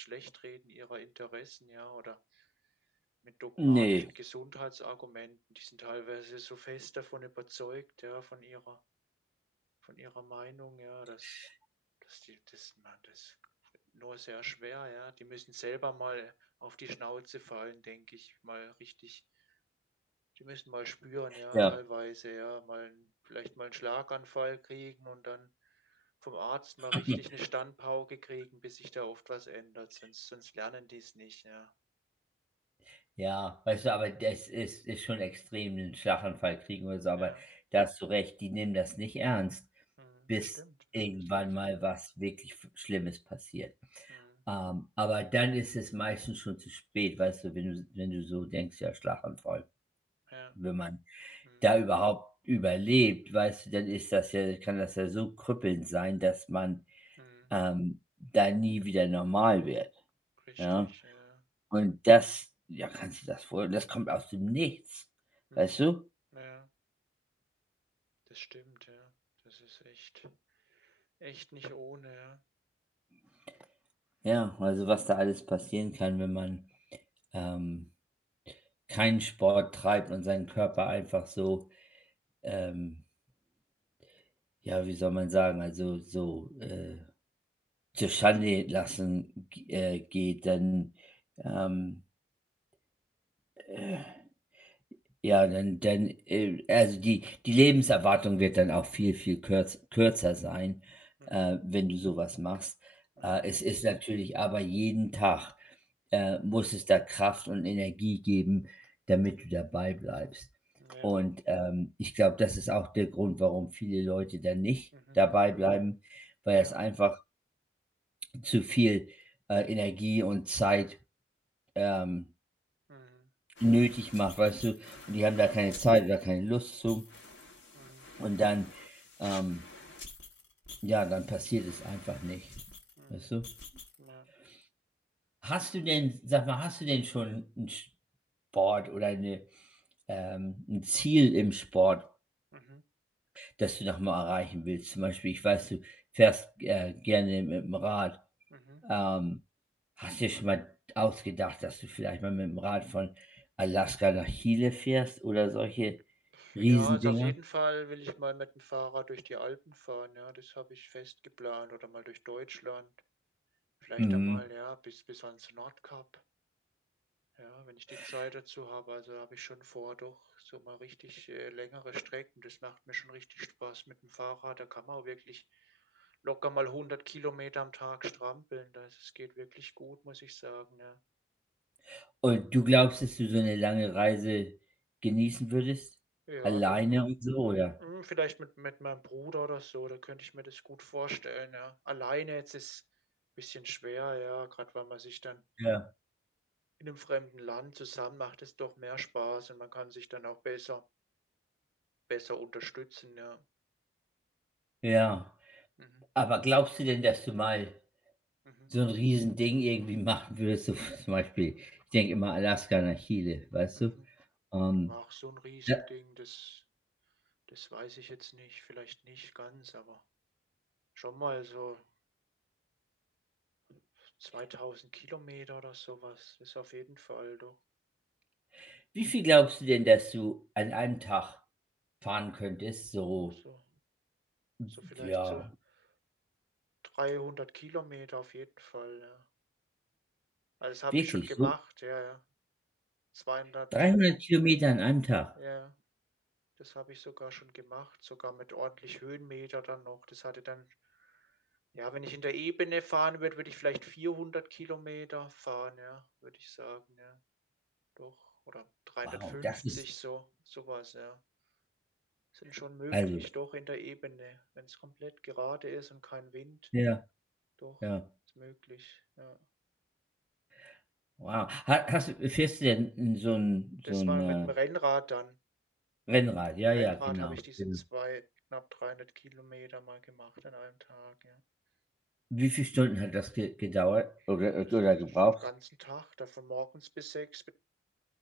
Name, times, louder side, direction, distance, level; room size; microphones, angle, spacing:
voice 1, 0.0-2.2 3.2-8.8 9.8-11.5 12.1-13.3 13.9-16.3 16.6-19.2 20.4-25.5 26.2-31.7 37.2-37.4 40.0-41.1 41.4-41.5 44.1-44.4 50.3-50.5 51.4-51.6 57.2-57.5 60.5-61.4 65.5-65.7 66.3-66.7 68.3-69.1 69.5-70.4 70.8-70.9 71.2-72.4 101.2-101.5 103.2-103.5 106.3-106.4 110.8-111.2 114.9-115.2 116.5-116.8 122.9-123.2 125.3-125.5 127.7-128.1 133.0-133.3 134.0-134.3 142.5-142.8 148.5-148.8 156.3-162.9 163.8-166.2 167.4-175.4 176.0-181.0 186.3-186.8 187.8-192.8 193.4-195.4 196.8-200.8 202.1-203.4 205.8-206.0 208.5-208.7 213.7-214.1 214.8-216.6 217.5-220.0 221.0-221.8 223.7-227.6 233.2-233.6 234.7-235.4 236.9-239.2 240.6-242.2 243.1-243.9 245.4-245.7 246.6-250.6 251.7-257.2 258.0-261.2 262.4-266.6 267.6-267.9 268.4-269.4 273.8-275.3 276.7-278.2 278.5-281.4 284.6-284.8 285.4-287.5, right 3 dB, 60° right, 0.7 m, -41 dB
voice 2, 3.6-4.1 11.2-11.5 21.5-21.7 26.9-27.2 32.9-39.6 40.3-40.6 40.9-43.2 43.5-43.7 43.9-44.2 44.5-49.6 50.6-56.8 57.5-58.0 58.3-59.9 60.6-60.9 61.7-65.0 65.6-66.0 74.2-76.6 77.3-77.8 78.9-81.7 82.4-83.0 84.7-87.0 87.9-90.9 91.4-92.0 93.7-94.2 94.6-94.7 95.2-102.7 103.2-105.5 106.1-108.8 109.1-110.4 111.0-114.9 115.1-117.2 118.3-119.2 119.5-121.0 121.8-122.3 123.6-127.1 128.2-129.6 130.8-132.5 133.1-133.5 134.5-134.6 135.4-137.9 138.5-139.4 140.1-142.1 143.4-148.2 148.8-149.4 150.0-150.7 151.0-153.3 153.6-156.0 156.6-157.3 164.0-164.4 167.9-168.2 181.9-184.6 185.0-185.9 186.4-187.8 195.6-195.9 204.8-205.3 206.2-207.7 208.7-213.9 214.5-214.9 215.7-215.9 228.5-231.4 232.0-233.4 234.6-234.7 235.0-235.4 240.9-241.5 243.7-245.4 259.4-259.8 262.9-263.2 266.7-267.0 267.8-268.0 270.6-270.7 271.2-274.5 276.1-277.8 282.3-285.4, right 2 dB, 5° right, 0.3 m, -30 dB
sound 1, 123.6-133.1 133.4-134.1 134.5-134.6, left 3 dB, 85° left, 1.5 m, -50 dB
12.5 x 4.7 x 2.6 m
head